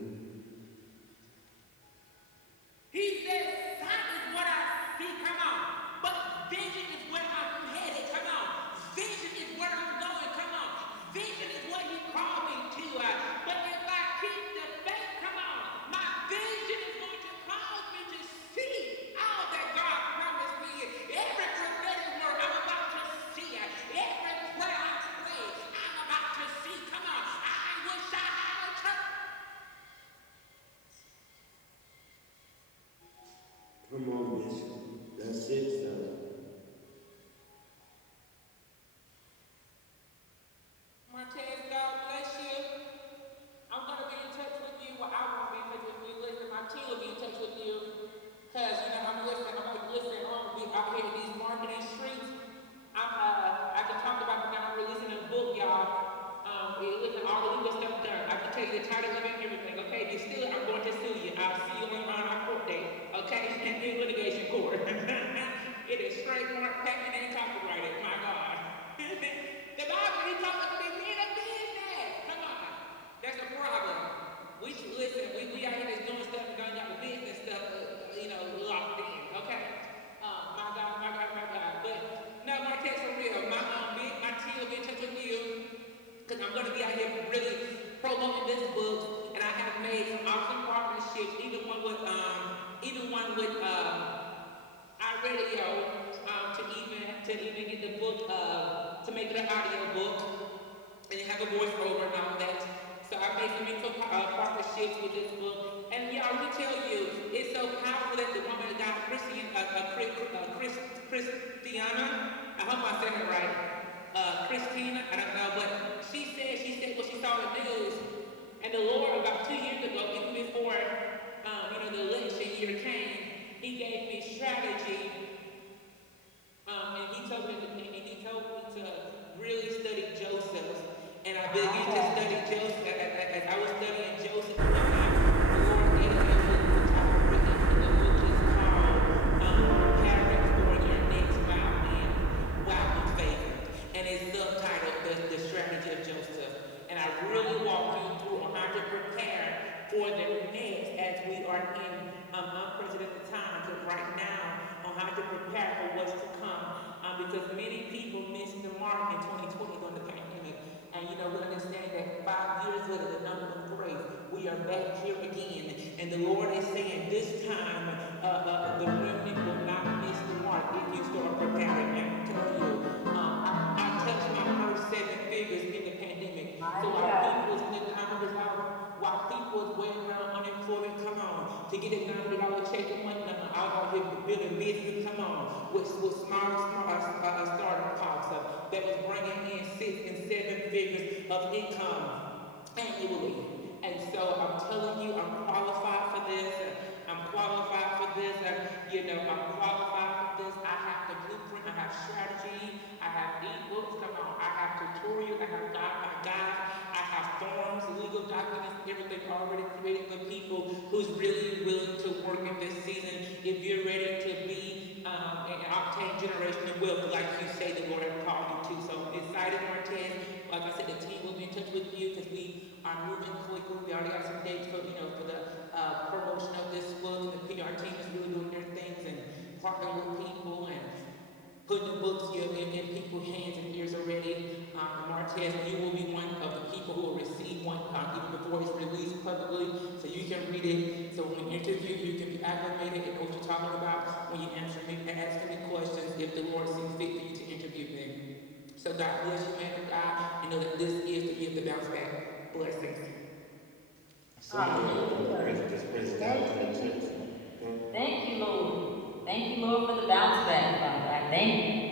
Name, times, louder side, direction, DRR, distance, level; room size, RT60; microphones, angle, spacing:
voice 1, 2.9-3.5 3.8-4.6 5.0-5.6 6.0-6.2 6.5-8.5 9.0-10.7 11.1-13.1 13.5-17.2 17.5-18.2 18.6-18.9 19.1-23.0 23.4-26.8 27.0-29.0 41.1-42.6 43.7-44.5 44.8-45.6 46.2-47.8 48.5-52.2 52.9-55.9 56.4-62.8 63.1-65.5 65.9-68.6 69.0-69.3 69.9-72.7 73.2-74.0 74.6-79.7 80.2-82.0 82.4-84.8 85.2-85.5 86.4-87.5 88.0-89.0 89.3-92.4 92.8-93.9 95.0-95.8 96.3-98.6 99.1-100.1 101.1-102.5 103.1-105.6 105.9-107.1 107.3-110.7 111.1-111.2 111.6-112.1 112.6-113.5 114.1-115.7 116.1-117.9 118.6-120.9 121.4-123.2 123.6-125.1 126.7-129.0 129.4-130.7 131.2-134.4 134.7-135.1 135.5-137.5 138.0-139.0 139.4-142.1 142.6-143.6 143.9-146.5 146.9-149.5 149.9-152.0 152.3-154.5 154.8-155.1 155.5-156.1 156.4-156.6 157.0-159.0 159.3-159.5 159.8-160.5 160.9-164.0 164.3-168.0 168.2-171.3 171.6-172.8 173.1-176.4 176.8-178.6 179.0-181.4 181.7-185.4 185.7-188.4 188.7-191.0 191.3-192.1 192.8-193.4 193.8-196.7 197.1-198.6 198.9-200.1 200.4-201.0 201.3-202.7 203.0-204.7 205.0-206.5 206.9-210.0 210.3-210.6 210.9-213.2 213.4-214.7 215.0-220.1 220.5-220.6 221.1-222.5 222.8-225.4 225.7-229.2 229.6-230.8 231.7-232.9 233.1-234.4 234.7-238.1 238.5-239.7 240.0-240.8 241.2-244.0 244.3-247.1 247.5-248.1 248.9-250.1 250.4-252.1 252.5-252.9, left 2 dB, 35° left, 0 dB, 3.9 m, -34 dB
voice 2, 33.9-34.7 35.2-36.1 254.4-257.3 257.6-257.8, equal, 40° right, -1 dB, 4.2 m, -35 dB
voice 3, 131.5-132.2 147.3-148.0 176.6-177.4 254.5-255.7 256.2-256.9 257.5-257.6 257.9-258.8 259.2-261.5, left 1 dB, 10° left, -3 dB, 6.7 m, -30 dB
sound 1, 134.6-143.3, right 2 dB, 60° right, 1.1 m, -25 dB
sound 2, 139.5-145.6, right 1 dB, 85° right, 1.5 m, -36 dB
sound 3, 168.6-174.9, left 3 dB, 70° left, 1.0 m, -34 dB
25.0 x 23.5 x 8.4 m, 2.6 s
head